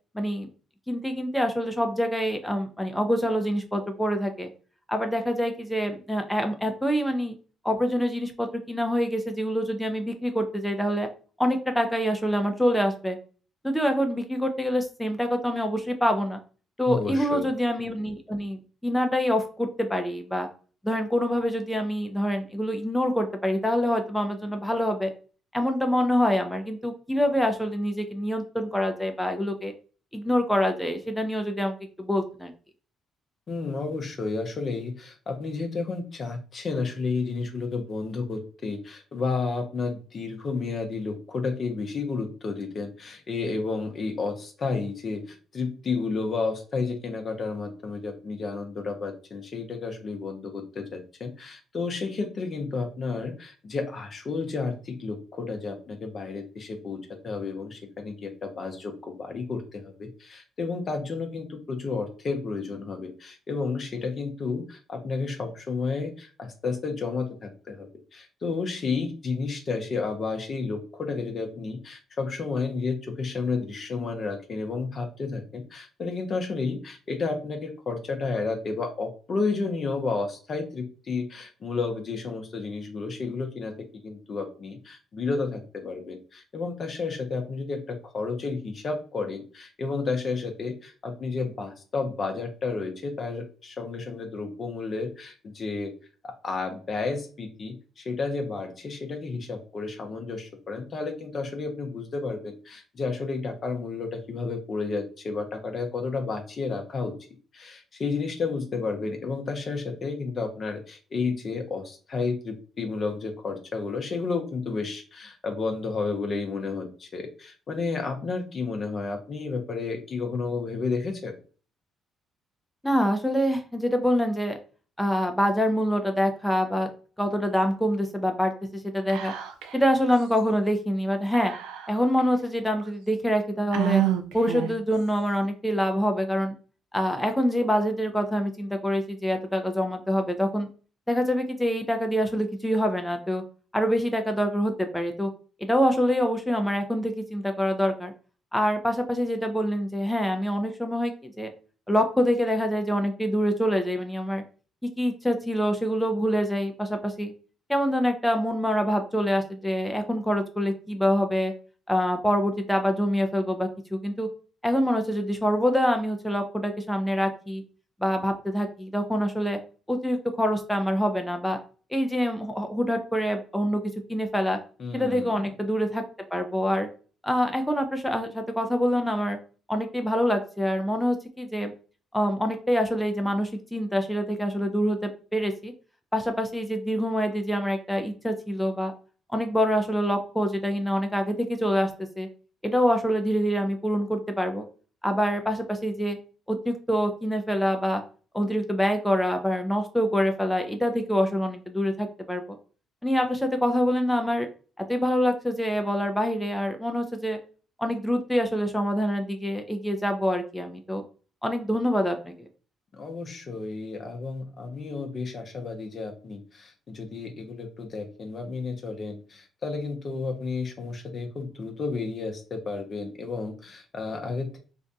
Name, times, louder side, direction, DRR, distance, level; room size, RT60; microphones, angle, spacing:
voice 1, 0.1-0.5 0.9-4.5 4.9-7.3 7.6-11.1 11.4-13.2 13.6-16.4 16.8-20.5 20.8-25.1 25.5-29.7 30.1-32.5 122.8-124.6 125.0-126.9 127.2-129.3 129.7-131.5 131.9-134.0 134.3-136.5 136.9-140.7 141.1-143.4 143.7-145.3 145.6-148.1 148.5-151.5 151.9-154.4 154.8-157.3 157.7-161.5 161.9-164.3 164.6-167.6 168.0-169.6 169.9-171.6 171.9-173.8 174.1-174.6 174.9-176.0 176.3-176.9 177.2-179.4 179.7-181.7 182.1-185.7 186.1-188.9 189.3-191.9 192.2-192.3 192.6-194.6 195.0-196.2 196.5-198.0 198.3-202.4 203.0-204.5 204.8-207.4 207.8-211.0 211.4-212.3, equal, 5° left, 5 dB, 0.5 m, -25 dB
voice 2, 16.9-17.5 33.5-67.9 68.1-95.9 96.2-107.2 107.5-121.4 174.8-175.4 213.0-224.6, left 4 dB, 50° left, 4 dB, 0.6 m, -31 dB
Whispering, 129.1-129.8 130.1-130.2 131.3-132.2 132.8-132.9 133.7-134.9, right 12 dB, 85° right, 0.3 m, -29 dB
2.6 x 2.1 x 2.6 m, 0.38 s
supercardioid pair, 55°, 0 cm